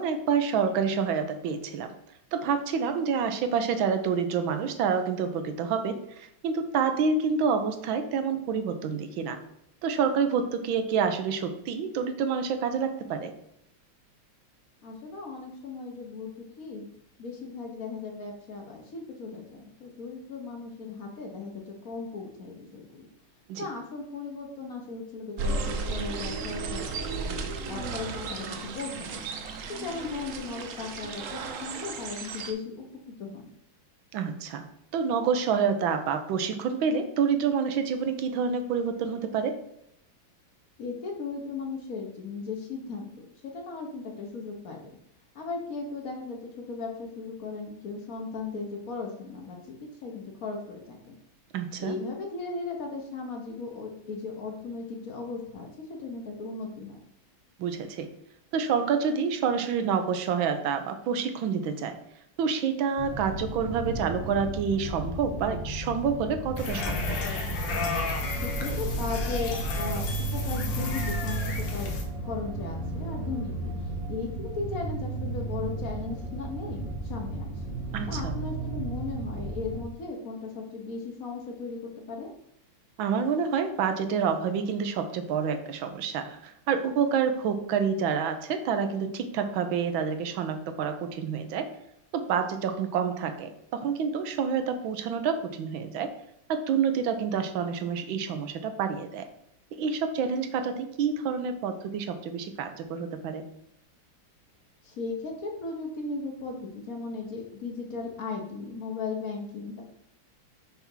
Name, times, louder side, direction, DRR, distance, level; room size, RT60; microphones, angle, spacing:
voice 1, 0.0-1.9 2.3-9.4 9.8-13.3 23.5-23.7 34.1-34.6 34.9-39.6 51.5-52.0 57.6-58.1 58.5-61.9 62.4-67.2 77.9-78.3 83.0-91.7 92.1-96.1 96.5-99.2 99.7-103.4, right 6 dB, 80° right, 8 dB, 1.5 m, -28 dB
voice 2, 14.8-16.9 17.2-23.1 23.6-26.9 27.2-27.4 27.7-29.2 29.8-32.9 33.2-33.4 40.8-43.1 43.4-44.9 45.3-51.1 51.8-57.0 68.4-72.0 72.2-73.7 74.1-77.5 78.1-82.3 104.8-109.8, left 4 dB, 50° left, 2 dB, 1.4 m, -37 dB
sound 1, 25.4-32.5, right 3 dB, 65° right, 0.8 m, -34 dB
sound 2, 63.0-79.9, right 2 dB, 20° right, 1.1 m, -34 dB
sound 3, 66.6-72.0, left 3 dB, 70° left, 1.7 m, -32 dB
5.9 x 3.5 x 5.5 m, 0.78 s
omnidirectional pair, 2.1 m